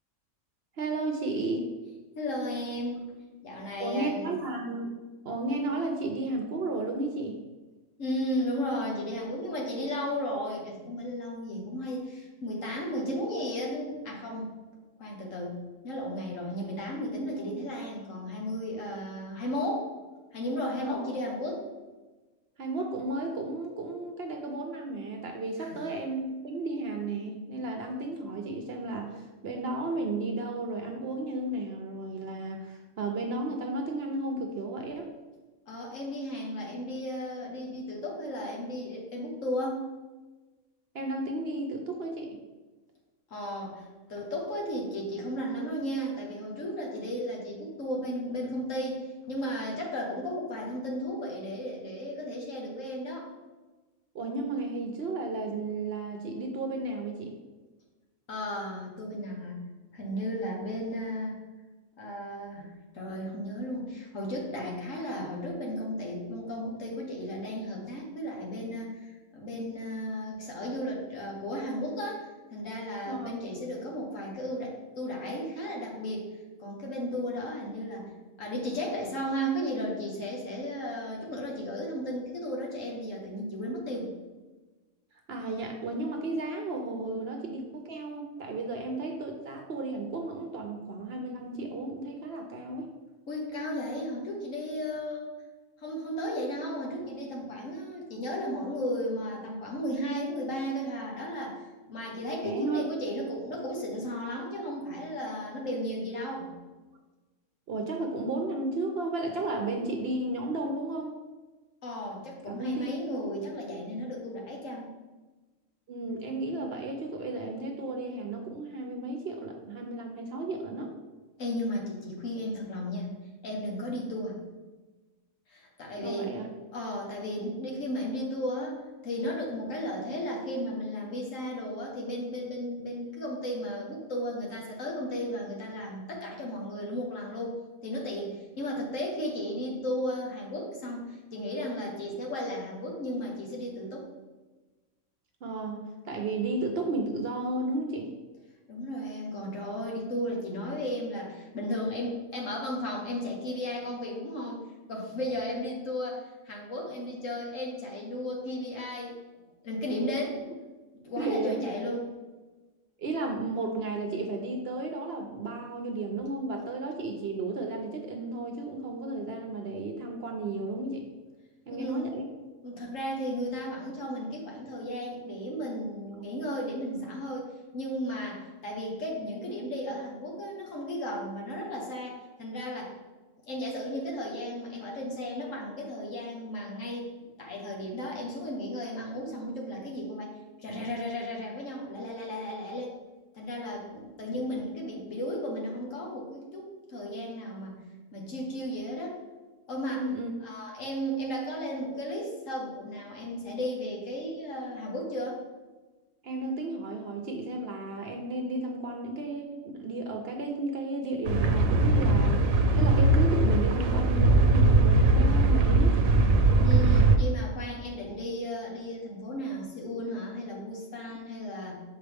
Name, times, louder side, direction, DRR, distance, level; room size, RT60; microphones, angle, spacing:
voice 1, 0.8-1.7 3.8-4.9 5.2-7.4 20.8-21.0 22.6-35.1 40.9-42.3 54.1-57.4 73.0-73.3 85.3-92.9 102.4-102.8 107.7-111.2 112.5-112.9 115.9-120.9 126.0-126.5 145.4-148.1 161.2-161.7 163.0-171.1 171.7-172.3 199.9-200.3 206.2-216.1, right 2 dB, 55° right, 3 dB, 0.8 m, -33 dB
voice 2, 2.1-3.1 3.4-4.3 8.0-14.5 15.0-19.9 20.3-21.7 25.6-25.8 35.7-39.8 43.3-53.3 58.3-59.6 59.9-61.3 62.0-76.3 76.6-78.1 78.4-84.1 93.3-95.4 95.8-106.5 111.8-114.9 121.4-123.1 123.4-124.4 125.5-126.4 126.7-137.5 137.8-144.1 148.7-159.2 159.6-160.4 161.0-162.1 171.7-172.2 172.6-183.0 183.5-190.3 190.6-193.0 193.3-197.8 198.1-199.2 199.7-200.0 200.4-205.4 216.6-221.8, equal, 70° left, -1 dB, 1.5 m, -34 dB
sound 1, 211.2-217.2, right 2 dB, 80° right, 1.0 m, -21 dB
6.4 x 4.6 x 3.4 m, 1.2 s
omnidirectional pair, 1.4 m